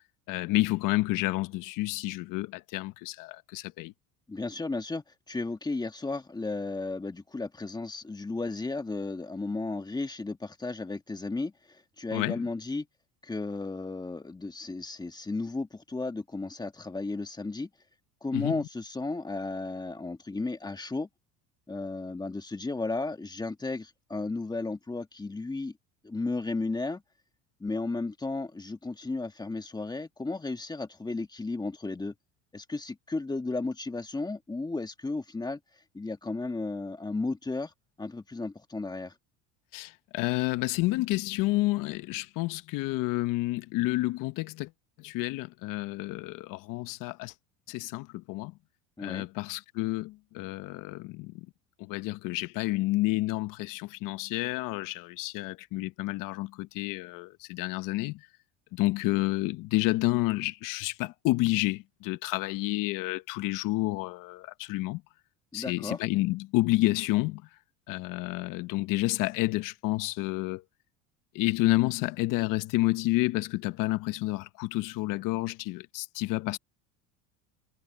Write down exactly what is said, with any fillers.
Heu, mais il faut quand même que j'avance dessus si je veux à terme que ça que ça paye. Bien sûr, bien sûr. Tu évoquais hier soir le bah, du coup, la présence du loisir, de de un moment riche et de partage avec tes amis. Tu as Ouais, également dit que de c'est c'est c'est nouveau pour toi de commencer à travailler le samedi. Comment on mmh se sent, heu, entre guillemets «à chaud», heu, ben, de se dire: «Voilà, j'intègre un nouvel emploi qui lui me rémunère, mais en même temps, je continue à faire mes soirées». Comment réussir à trouver l'équilibre entre les deux? Est-ce que c'est que de de la motivation ou est-ce que au final, il y a quand même, heu, un moteur un peu plus important derrière? Heu, bah, c'est une bonne question et je pense que, hem, le le contexte actuel, heu, rend ça assez simple pour moi, heu, Ouais, parce que, hem, on va dire que j'ai pas une énorme pression financière. J'ai réussi à accumuler pas mal d'argent de côté, heu, ces dernières années. Donc, heu, déjà d'un, j je suis pas obligé de travailler, heu, tous les jours, heu, absolument. C'est c'est d'accord. pas une obligation, heu, donc déjà ça aide, je pense, heu, étonnamment ça aide à rester motivé parce que tu as pas l'impression d'avoir le couteau sur la gorge. Tu y v tu y vas parce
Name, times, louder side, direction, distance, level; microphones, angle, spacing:
voice 1, 0.3-3.9 12.1-12.5 18.3-18.6 39.7-44.7 45.0-47.3 47.7-48.5 49.0-51.5 51.8-58.3 58.7-65.0 65.5-67.4 67.9-70.6 71.3-76.6, left 19 dB, 65° left, 1.0 m, -30 dB
voice 2, 4.3-12.9 13.2-17.7 18.2-21.1 21.7-25.8 26.0-27.0 27.6-32.1 32.5-35.6 35.9-37.7 38.0-39.1 49.0-49.3 65.5-66.0, left 3 dB, 10° left, 1.5 m, -34 dB
supercardioid pair, 110°, 35 cm